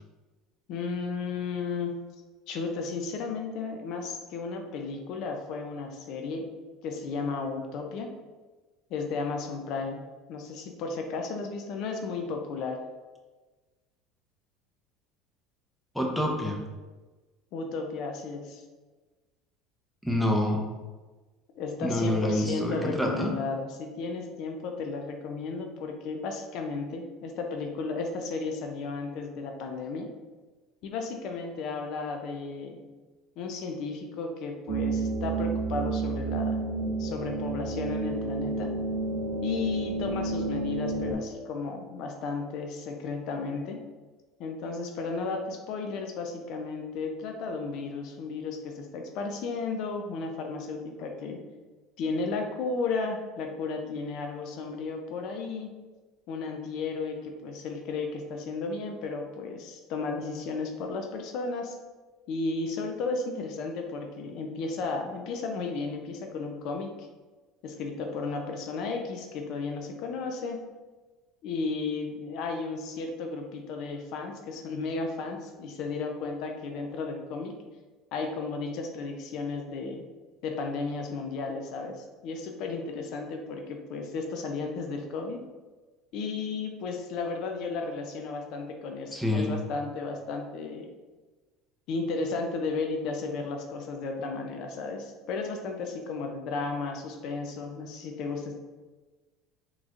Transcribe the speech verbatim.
Mm, chuta, sinceramente, más que una película, fue una serie que se llama Utopia. Es de Amazon Prime. No sé si por si acaso lo has visto, no es muy popular. Utopia. Utopia, así es. No, Está no, no cien la he por visto. ¿De ciento qué trata? recomendada. Si tienes tiempo, te la recomiendo porque básicamente esta película, esta serie salió antes de la pandemia y básicamente habla de un científico que pues está preocupado sobre la sobrepoblación en el planeta y toma sus medidas, pero así como bastante secretamente. Entonces, para no darte spoilers, básicamente trata de un virus, un virus que se está esparciendo, una farmacéutica que tiene la cura, la cura tiene algo sombrío por ahí, un antihéroe que pues él cree que está haciendo bien, pero pues toma decisiones por las personas. Y sobre todo es interesante porque empieza, empieza muy bien, empieza con un cómic escrito por una persona X que todavía no se conoce y hay un cierto grupito de fans que son mega fans y se dieron cuenta que dentro del cómic hay como dichas predicciones de, de pandemias mundiales, ¿sabes? Y es súper interesante porque pues esto salía antes del COVID y pues la verdad yo la relaciono bastante con eso. Es Sí. bastante, bastante interesante de ver y te hace ver las cosas de otra manera, ¿sabes? Pero es bastante así como de drama, suspenso, no sé si te gusta.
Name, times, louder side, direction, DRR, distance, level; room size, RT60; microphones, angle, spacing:
voice 1, 0.7-2.0 2.5-6.5 6.8-8.1 8.9-12.8 17.5-18.6 21.6-30.1 30.8-32.8 33.4-36.6 37.0-38.7 39.4-43.8 44.4-51.4 52.0-55.7 56.3-61.8 62.3-67.1 67.6-70.6 71.4-77.5 78.1-80.0 80.4-85.4 86.1-90.9 91.9-98.6, left 4 dB, 60° left, 4 dB, 0.4 m, -34 dB
voice 2, 15.9-16.6 20.0-20.7 21.8-23.3 89.1-89.5, left 1 dB, ahead, 0 dB, 0.7 m, -27 dB
sound 1, 34.7-41.1, right 3 dB, 60° right, 0.6 m, -30 dB
3.9 x 3.0 x 2.4 m, 1.3 s
supercardioid pair, 90°, 0 cm